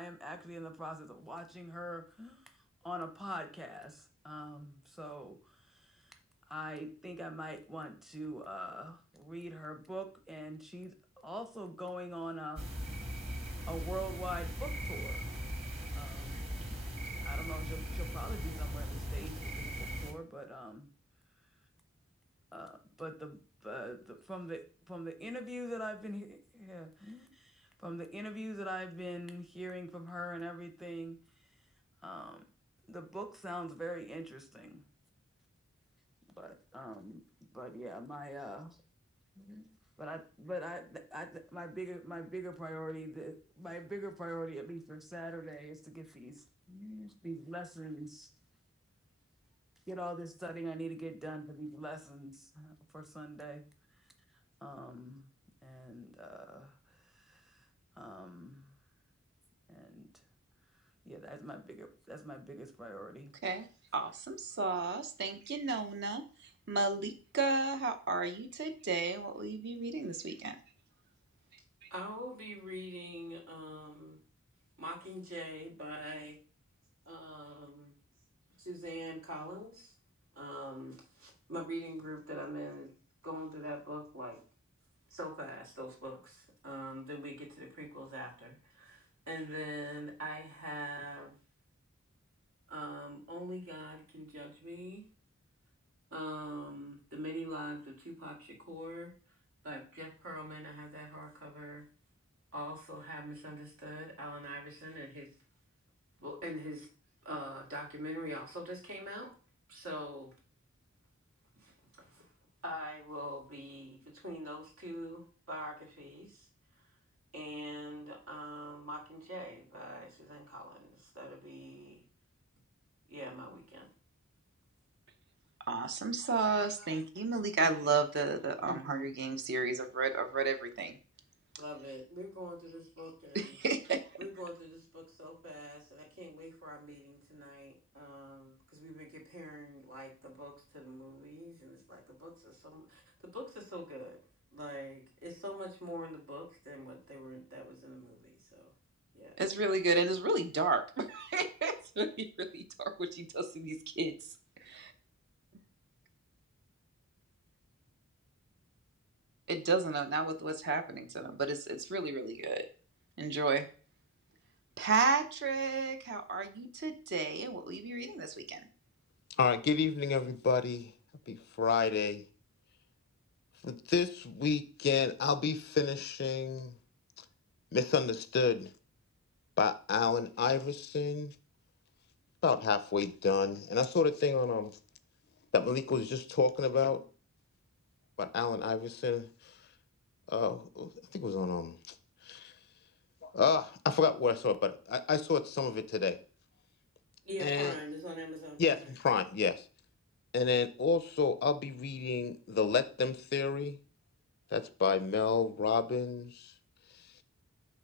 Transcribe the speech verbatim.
I am actually in the process of watching her on a podcast. Um, so I think I might want to uh, read her book, and she's also going on a a worldwide book tour. Um, I don't know, she'll, she'll probably be somewhere in the States with this book tour, but um, uh, but the, uh, the from the from the interviews that I've been he- yeah, from the interviews that I've been hearing from her and everything, um, the book sounds very interesting. But um, but yeah, my uh, but I but I, I my bigger my bigger priority the my bigger priority at least for Saturday is to get these these lessons, get all this studying I need to get done for these lessons for Sunday, um, and uh, um, and yeah, that's my bigger that's my biggest priority. Okay, awesome sauce. Thank you, Nona. Malika, how are you today? What will you be reading this weekend? I will be reading um, Mockingjay by um, Suzanne Collins. Um, my reading group that I'm in, going through that book like so fast, those books. Um, then we get to the prequels after. And then I have um, Only God Can Judge Me, um, The Many Lives of Tupac Shakur by Jeff Pearlman. I have that hardcover. Also have Misunderstood, Allen Iverson, and his well, and his uh, documentary also just came out. So I will be between those two biographies and um, Mockingjay by Suzanne Collins. That'll be, yeah, my weekend. Awesome sauce. Thank you, Malika. I love the, the um, Hunger Games series. I've read I've read everything. Love it. We're going through this book. And we're going through this book so fast, and I can't wait for our meeting tonight because um, we've been comparing like the books to the movies, and it's like the books are so the books are so good. Like, it's so much more in the books than what they were that was in the movie. So, yeah. It's really good, and it's really dark. It's really, really dark what she does to these kids. It doesn't, not with what's happening to them, but it's it's really, really good. Enjoy. Patrick, how are you today? And what will you be reading this weekend? All right, good evening, everybody. Happy Friday. For this weekend, I'll be finishing Misunderstood by Allen Iverson. About halfway done. And I saw the thing on um that Malika was just talking about, about Allen Iverson. Uh, I think it was on, um, uh, I forgot where I saw it, but I, I saw some of it today. Yeah, and, Prime. It's on Amazon. Yeah, Prime, yes. And then also, I'll be reading The Let Them Theory. That's by Mel Robbins.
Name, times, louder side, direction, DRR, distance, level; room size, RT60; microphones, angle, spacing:
voice 1, 0.0-2.4 2.8-5.4 5.7-6.1 6.5-12.6 13.7-15.3 15.9-16.5 17.2-20.9 22.5-31.2 32.0-32.4 32.9-34.8 36.4-37.2 37.5-38.8 39.4-39.7 40.0-48.3 49.9-53.6 54.6-55.3 55.6-56.7 57.2-57.5 58.0-58.8 59.7-60.1 61.1-63.3, equal, ahead, 5 dB, 0.6 m, -44 dB
sound 1, 12.6-20.1, equal, 30° right, 1.3 m, -39 dB
voice 2, 63.9-66.2 66.7-70.5 125.7-131.0 133.3-134.0 149.4-154.1 154.6-154.9 159.5-162.7 163.2-163.7 164.8-168.6, right 3 dB, 55° right, 8 dB, 0.7 m, -33 dB
voice 3, 71.9-74.2 74.8-76.4 77.1-77.9 78.6-79.9 80.3-82.9 83.2-84.4 85.1-91.3 92.7-95.1 96.1-99.1 99.6-101.9 102.5-105.3 106.2-106.9 107.2-109.3 109.7-110.3 111.6-112.3 112.6-116.5 117.3-122.0 123.1-123.9 126.6-126.9 127.6-128.0 131.6-133.6 134.2-144.2 144.5-148.7 149.1-149.4 197.2-198.9, equal, 80° right, 0 dB, 2.0 m, -44 dB
voice 4, 169.4-170.9 171.3-172.2 173.6-176.7 177.7-178.7 179.6-181.3 182.4-184.7 185.5-187.0 188.2-189.3 190.3-191.8 192.3-192.5 193.2-196.2 197.4-197.7 198.6-199.6 200.3-203.8 204.5-206.5, left 5 dB, 50° left, 13 dB, 0.4 m, -30 dB
5.7 x 3.3 x 5.3 m, 0.38 s
head